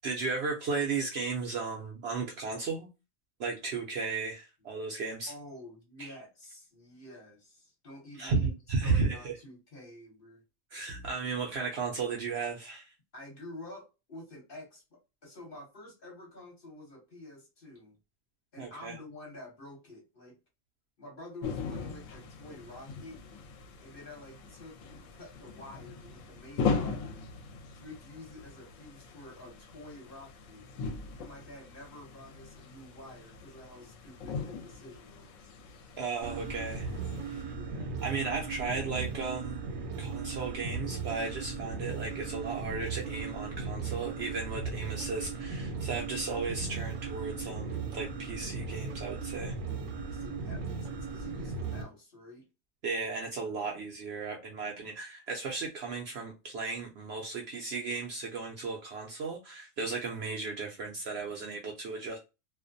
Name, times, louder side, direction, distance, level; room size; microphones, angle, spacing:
voice 1, 0.0-2.9 3.4-5.3 6.0-6.1 8.2-9.3 10.7-12.9 18.6-19.0 36.0-36.9 37.3-37.5 38.0-39.6 40.0-49.5 52.8-62.2, right 4 dB, 65° right, 0.7 m, -35 dB
voice 2, 5.3-8.5 8.8-10.4 13.1-18.0 18.5-20.4 21.0-23.2 23.8-27.2 27.7-30.6 31.2-35.5 37.3-38.0 49.9-52.5, left 1 dB, 45° left, 0.9 m, -49 dB
sound 1, 21.4-37.4, left 5 dB, 75° left, 0.9 m, -39 dB
sound 2, 36.2-51.8, right 4 dB, 80° right, 1.0 m, -37 dB
2.4 x 2.1 x 2.5 m
omnidirectional pair, 1.4 m